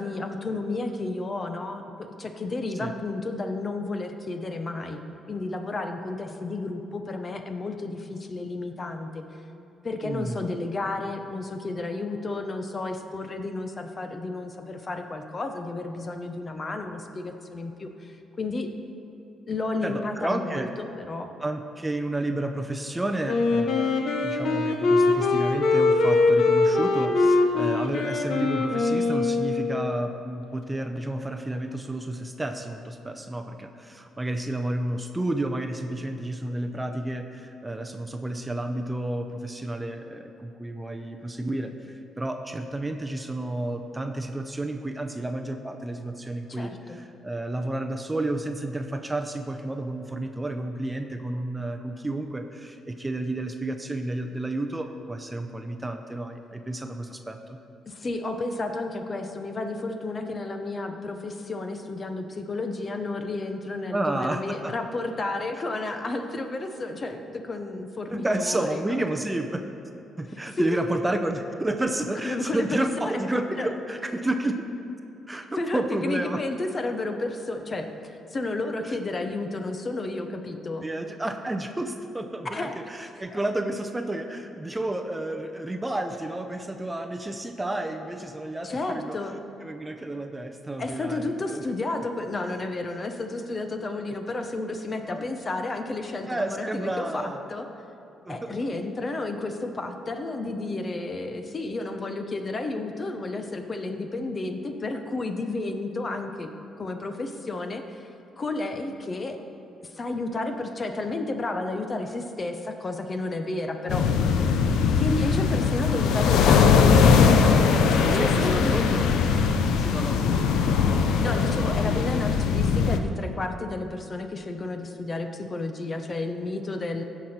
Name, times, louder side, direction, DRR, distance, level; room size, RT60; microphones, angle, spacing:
voice 1, 0.0-5.0 5.3-9.2 9.8-18.7 19.5-21.3 46.5-47.0 57.9-69.0 70.6-70.8 72.2-73.2 73.6-73.7 75.3-80.9 82.5-82.8 88.6-89.4 90.8-97.7 98.3-106.5 106.8-108.1 108.4-109.4 109.8-114.1 114.6-117.5 117.9-119.3 121.1-127.0, left 2 dB, 35° left, 6 dB, 0.9 m, -32 dB
voice 2, 10.0-10.4 19.8-20.7 21.4-41.7 42.2-57.6 63.9-64.7 68.1-69.6 70.2-74.6 75.3-76.4 78.9-79.0 80.8-89.2 89.6-91.6 95.1-95.2 96.3-97.4 98.2-98.5 117.0-117.6 118.0-119.0 119.8-120.8, right 1 dB, 15° right, 5 dB, 0.6 m, -31 dB
Wind instrument woodwind instrument, 23.3-29.9, left 3 dB, 65° left, 1.0 m, -22 dB
Palm Cove Waves, 113.9-123.0, left 5 dB, 85° left, 0.6 m, -20 dB
15.5 x 6.0 x 4.3 m, 2.8 s
cardioid pair, 90°, 0 cm